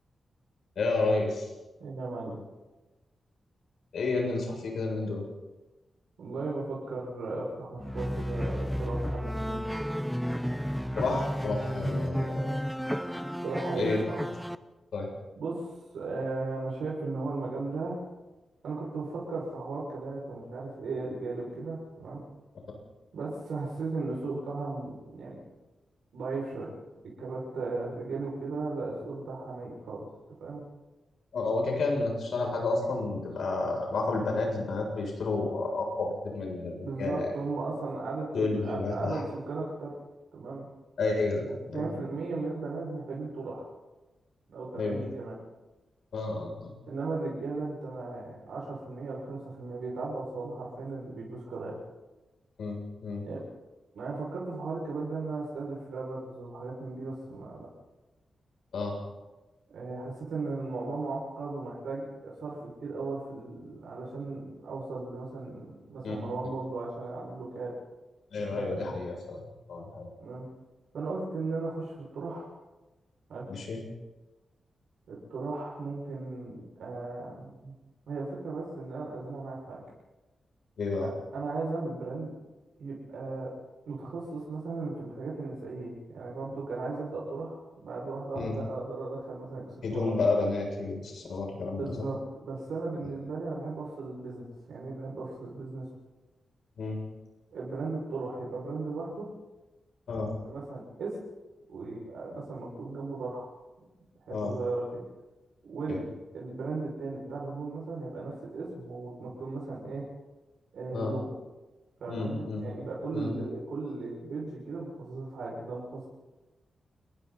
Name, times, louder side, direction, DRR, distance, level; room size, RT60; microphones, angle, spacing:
voice 1, 0.8-1.5 3.9-5.2 10.9-12.5 13.8-14.0 14.9-15.1 31.3-37.3 38.3-39.2 41.0-41.9 44.8-45.0 46.1-46.7 52.6-53.2 58.7-59.0 66.0-66.2 68.3-69.4 69.7-70.1 73.5-73.8 80.8-81.1 88.4-88.5 89.8-92.1 96.8-97.0 100.1-100.3 104.3-104.5 105.9-106.0 110.9-111.1 112.1-112.7 113.1-113.3, left 3 dB, 70° left, 0 dB, 7.5 m, -30 dB
voice 2, 1.8-2.4 6.2-9.6 11.7-12.0 13.4-14.2 15.3-15.6 15.9-18.0 18.6-22.2 23.1-25.4 26.1-26.7 27.2-30.6 36.7-39.9 40.3-40.7 41.7-43.7 44.5-45.4 46.9-51.8 53.2-53.4 53.9-57.7 59.7-67.7 68.4-69.0 70.2-70.5 70.9-72.5 73.3-73.5 75.1-77.7 78.1-79.8 81.0-82.3 82.8-83.5 83.8-90.2 91.7-95.9 97.5-99.3 100.4-101.2 101.7-103.5 104.2-105.0 105.6-110.0 110.7-111.3 112.0-116.1, right 3 dB, 90° right, -5 dB, 6.5 m, -36 dB
sound 1, 7.8-14.6, equal, ahead, 0.6 m, -32 dB
29.0 x 22.0 x 4.3 m, 1.1 s
wide cardioid pair, 155°, 0 cm